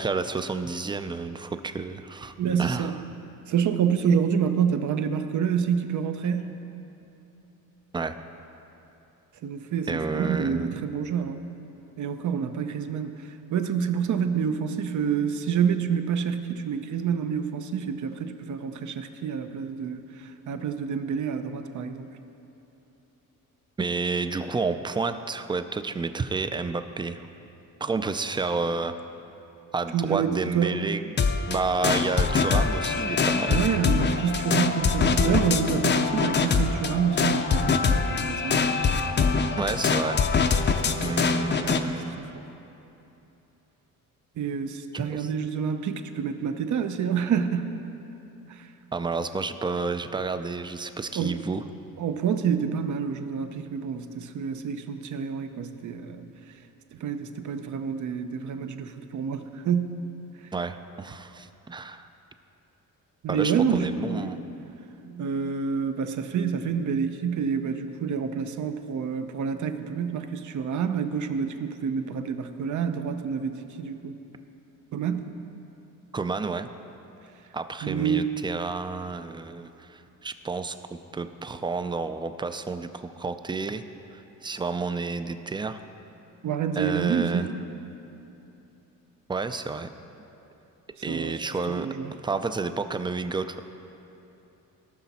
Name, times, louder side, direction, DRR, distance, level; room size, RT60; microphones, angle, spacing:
voice 1, 0.0-2.3 2.6-3.0 7.9-8.2 9.9-10.8 23.8-27.2 27.8-28.9 29.7-31.2 31.5-33.6 39.6-40.2 41.0-42.2 44.9-45.3 48.9-51.6 60.5-62.1 63.3-64.4 76.1-76.7 77.5-83.8 84.1-85.8 86.8-87.5 89.3-89.9 91.0-91.9 92.2-93.6, right 4 dB, 15° right, 10 dB, 0.4 m, -30 dB
voice 2, 2.4-3.0 3.5-6.6 9.4-11.4 12.0-13.2 13.5-20.0 20.5-22.1 29.9-30.8 33.5-38.9 41.5-42.4 44.4-47.7 51.1-51.4 52.0-56.3 56.9-60.0 63.2-64.4 65.0-74.2 74.9-75.3 77.8-78.2 86.4-87.5 91.1-91.3 91.7-92.1, right 7 dB, 60° right, 8 dB, 0.7 m, -28 dB
sound 1, 31.2-41.8, left 5 dB, 35° left, 0.6 m, -24 dB
17.5 x 6.0 x 4.2 m, 2.9 s
cardioid pair, 105°, 34 cm